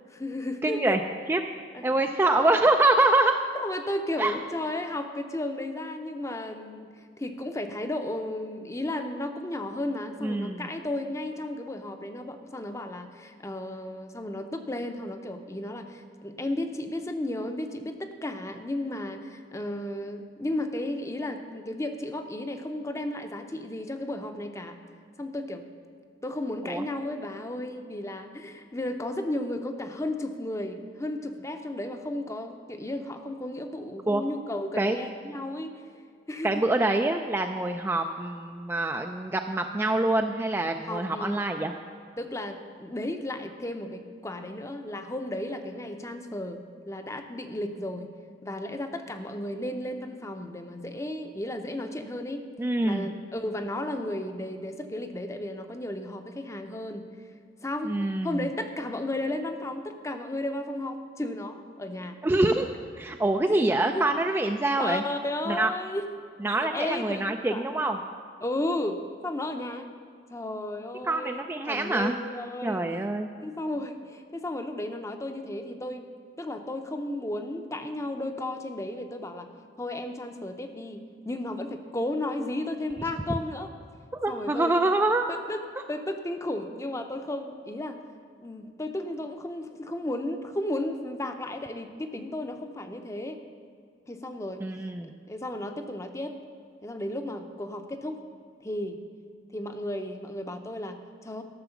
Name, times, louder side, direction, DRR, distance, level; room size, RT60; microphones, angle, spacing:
voice 1, 0.1-1.0 1.7-1.9 2.4-2.5 3.5-24.8 25.2-25.6 26.2-35.8 36.3-36.7 40.9-41.5 42.2-48.1 48.4-52.5 52.8-57.1 57.6-58.0 58.2-62.2 63.9-64.0 64.8-66.1 66.5-67.9 68.4-69.9 70.3-72.9 73.4-76.1 76.4-79.5 79.8-81.0 81.2-83.7 84.3-84.8 85.3-85.6 85.9-88.0 88.4-93.4 94.1-94.9 95.3-96.4 96.8-98.2 98.6-99.0 99.5-101.4, left 1 dB, 15° left, 7 dB, 0.7 m, -34 dB
voice 2, 0.6-1.0 1.3-1.4 1.8-3.3 4.2-4.3 10.2-10.6 26.7-26.8 34.1-34.2 34.8-35.0 36.4-41.7 52.6-53.1 57.8-58.4 62.2-62.7 63.0-65.0 65.5-65.7 66.4-68.0 71.1-72.1 72.6-73.3 84.1-85.3 94.6-95.1, right 2 dB, 15° right, 4 dB, 0.3 m, -25 dB
13.5 x 6.0 x 7.1 m, 2.2 s
head